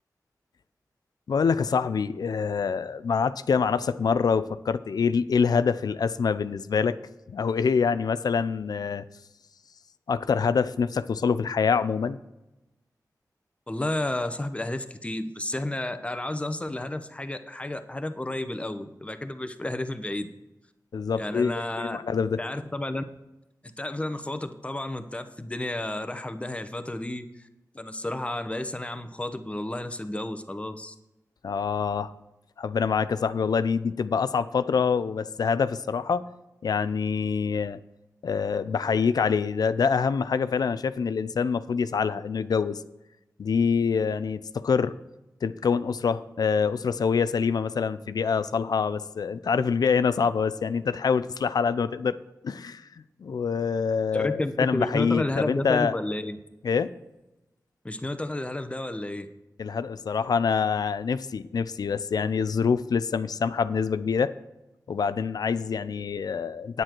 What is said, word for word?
بقول لك يا صاحبي، آه، ما قعدتش كده مع نفسك مرة وفكرت ايه ال- ايه الهدف الأسمى بالنسبة لك او ايه يعني مثلا آه، اكتر هدف نفسك توصله في الحياة عموما. والله يا صاحبي الاهداف كتير، بس احنا انا عاوز اوصل لهدف حاجه حاجه هدف قريب الاول، يبقى كده مش في الاهداف البعيده. بالظبط، يعني ايه ايه انا الهدف انت ده؟ عارف طبعا إن انا انت عارف إن انا خاطب طبعا، وانت عارف الدنيا رايحه في داهيه الفتره دي. فانا الصراحه انا بقالي سنه يا عم خاطب، والله نفسي اتجوز خلاص. اه، ربنا معاك يا صاحبي، والله دي دي تبقى اصعب فترة، وبس هدف الصراحة يعني. آه، بحييك عليه، ده ده اهم حاجة فعلا. انا شايف ان الانسان المفروض يسعى لها انه يتجوز. دي يعني تستقر، تتكون أسرة، آه، أسرة سوية سليمة مثلا في بيئة صالحة. بس أنت عارف البيئة هنا صعبة، بس يعني أنت تحاول تصلحها على قد ما تقدر. طب انت انت وفعلا مش ناوي تاخد بحييك. طب الهدف ده طيب أنت ولا ايه؟ إيه؟ مش ناوي تاخد الهدف ده ولا ايه؟ الهدف الصراحة أنا نفسي نفسي، بس يعني الظروف لسه مش سامحة بنسبة كبيرة. وبعدين عايز يعني، آه، أنت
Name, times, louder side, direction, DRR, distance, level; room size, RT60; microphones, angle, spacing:
voice 1, 1.3-7.0 7.3-9.0 10.1-12.2 20.9-22.4 31.4-32.1 32.6-36.2 36.6-37.8 38.2-42.8 43.4-44.9 45.4-52.2 52.4-52.8 53.2-55.9 56.6-56.9 59.6-64.3 64.9-66.8, left 6 dB, 85° left, 14 dB, 0.5 m, -25 dB
voice 2, 13.7-20.3 21.2-22.0 22.4-23.0 23.8-27.3 27.7-30.9 54.1-56.4 57.8-59.3, left 1 dB, 20° left, 9 dB, 0.9 m, -31 dB
9.4 x 8.9 x 4.5 m, 0.96 s
wide cardioid pair, 70°, 7 cm